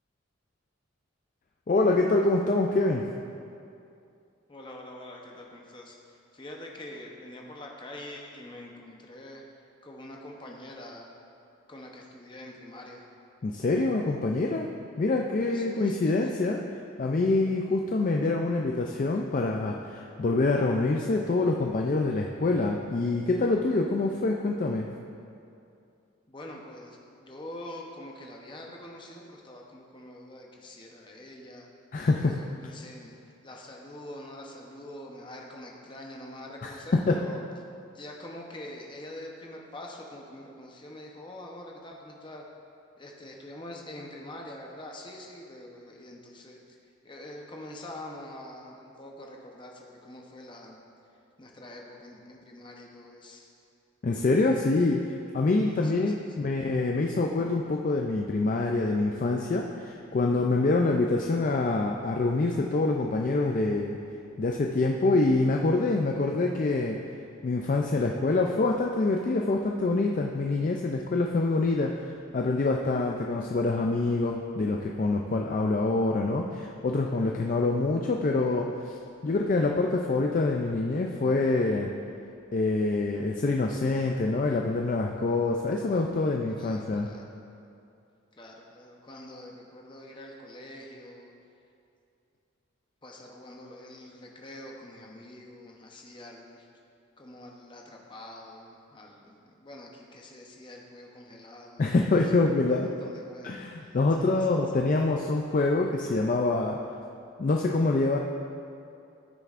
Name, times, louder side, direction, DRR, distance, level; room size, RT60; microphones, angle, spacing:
voice 1, 1.7-3.0 13.4-14.7 15.0-16.6 17.0-24.9 31.9-32.4 36.6-36.8 37.1-37.2 54.0-64.0 64.4-67.0 67.4-79.0 79.2-81.9 82.5-87.1 101.8-102.9 103.4-106.8 107.4-108.2, left 3 dB, 40° left, 1 dB, 0.3 m, -26 dB
voice 2, 4.5-9.4 9.8-11.1 11.7-13.1 15.5-16.4 26.3-31.7 32.2-33.2 33.4-37.4 37.9-42.4 43.0-46.8 47.0-50.8 51.4-53.5 55.6-56.5 86.6-87.2 88.4-91.3 93.0-96.7 97.2-102.5 102.8-105.1, left 1 dB, 25° left, -1 dB, 0.8 m, -45 dB
14.0 x 6.6 x 2.5 m, 2.6 s
head